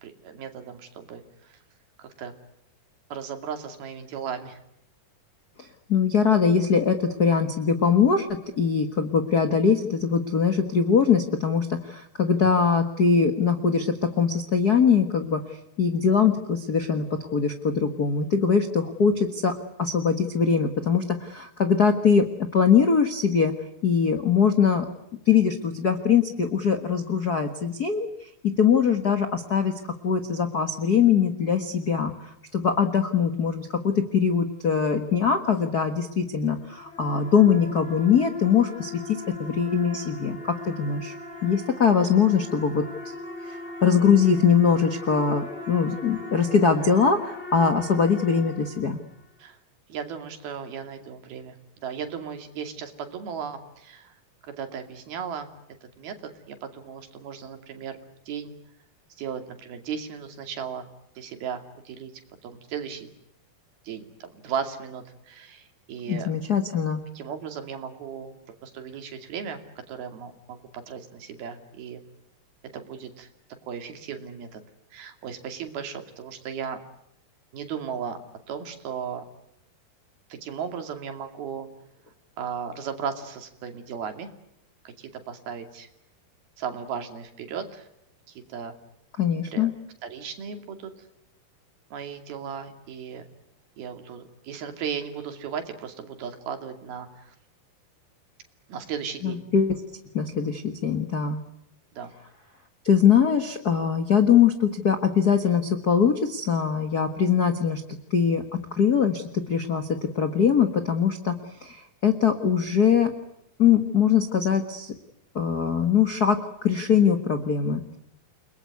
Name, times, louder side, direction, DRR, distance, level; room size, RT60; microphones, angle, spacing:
voice 1, 0.0-1.6 2.0-2.3 3.1-4.6 12.4-12.5 49.4-49.6 49.9-54.2 54.4-55.5 55.8-58.0 58.3-58.5 59.2-60.9 61.2-62.1 62.4-63.1 63.8-66.3 67.2-72.0 72.7-73.3 73.7-74.6 74.9-76.8 77.5-78.2 78.5-79.2 80.3-81.7 82.4-84.3 84.8-85.9 86.6-87.9 88.3-88.8 89.5-89.7 90.0-90.9 91.9-93.2 93.8-97.4 98.7-99.4 102.0-102.1, right 7 dB, 75° right, 6 dB, 4.4 m, -36 dB
voice 2, 5.9-15.4 15.8-19.5 19.8-22.3 22.5-23.5 23.8-24.8 25.2-32.1 32.5-41.1 41.4-42.8 43.4-49.0 66.1-67.0 89.2-89.7 99.2-99.7 100.1-101.4 102.8-111.3 111.6-113.1 113.6-114.9 115.3-118.0, left 6 dB, 70° left, 7 dB, 0.9 m, -22 dB
sound 1, 36.5-49.2, left 2 dB, 15° left, 3.8 m, -39 dB
29.5 x 20.5 x 9.6 m, 0.79 s
omnidirectional pair, 4.4 m